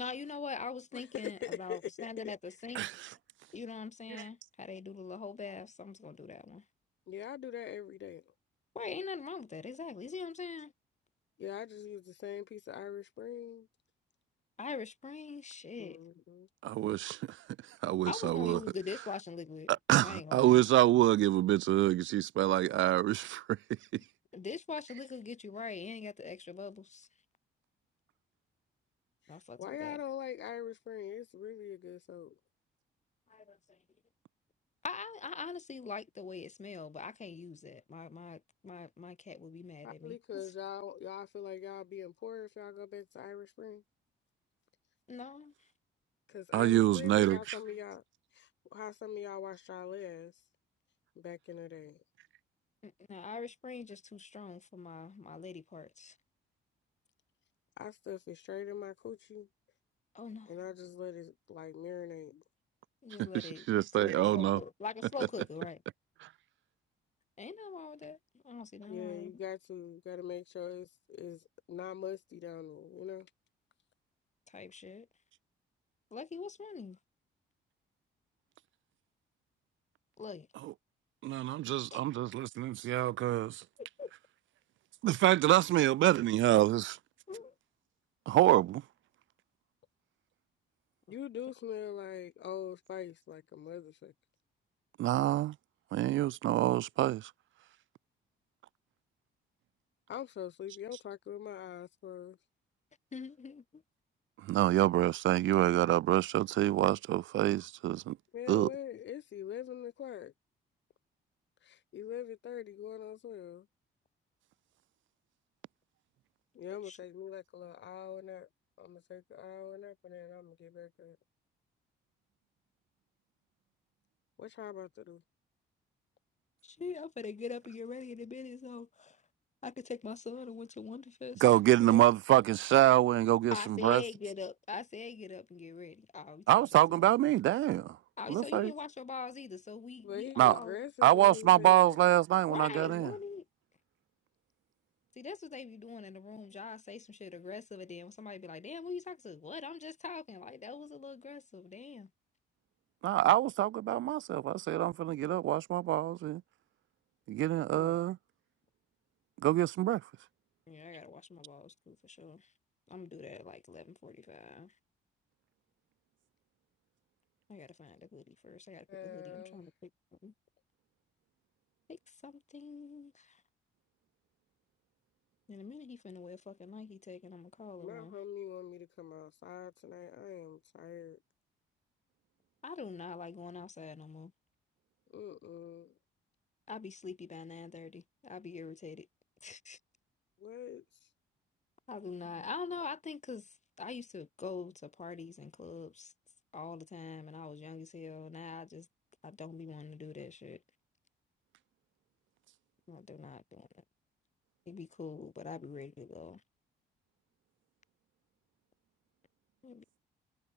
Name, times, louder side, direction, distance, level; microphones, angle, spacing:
voice 1, 0.0-2.9 3.5-6.6 8.7-10.7 14.6-16.0 18.1-19.7 20.0-20.6 24.3-27.1 29.3-30.0 33.3-33.8 34.8-40.5 45.1-45.7 52.8-56.2 60.1-60.5 63.0-63.7 64.0-65.8 67.4-68.2 68.4-69.4 74.5-75.1 76.1-77.0 80.2-80.5 81.9-82.0 83.8-84.1 87.3-87.5 103.1-103.8 116.8-117.0 126.6-129.2 129.6-131.5 131.9-132.0 133.5-137.0 138.2-140.8 142.5-143.4 145.2-152.1 157.7-158.0 160.7-162.5 162.9-164.7 167.5-169.9 170.2-170.3 171.9-173.4 175.5-178.2 182.6-184.3 186.7-189.1 189.4-189.8 191.9-196.1 196.5-198.9 199.2-200.6 202.9-203.7 204.7-206.4 209.6-209.8, left 5 dB, 35° left, 6.2 m, -44 dB
voice 2, 0.9-2.3 7.1-8.2 11.4-13.7 15.8-16.5 29.2-32.4 39.8-43.8 46.3-48.0 48.3-50.4 51.2-52.0 57.8-59.5 60.5-62.4 68.9-73.3 91.1-94.1 100.1-102.4 108.3-110.3 111.6-113.7 116.6-118.5 118.8-121.2 124.4-125.2 140.0-142.0 168.9-169.7 177.8-181.2 185.1-185.9 190.4-191.1 192.4-192.5, left 10 dB, 65° left, 1.9 m, -43 dB
voice 3, 16.6-17.4 17.8-18.6 19.9-23.6 23.9-24.0 46.5-47.6 63.3-64.6 81.2-83.6 85.0-87.0 88.3-88.8 95.0-95.5 95.9-97.3 104.4-108.2 108.5-108.7 131.4-134.0 136.5-138.0 138.3-138.7 140.4-140.6 141.0-143.1 153.0-156.4 157.3-158.2 159.4-160.0, right 14 dB, 75° right, 0.6 m, -26 dB
cardioid pair, 90°, 20 cm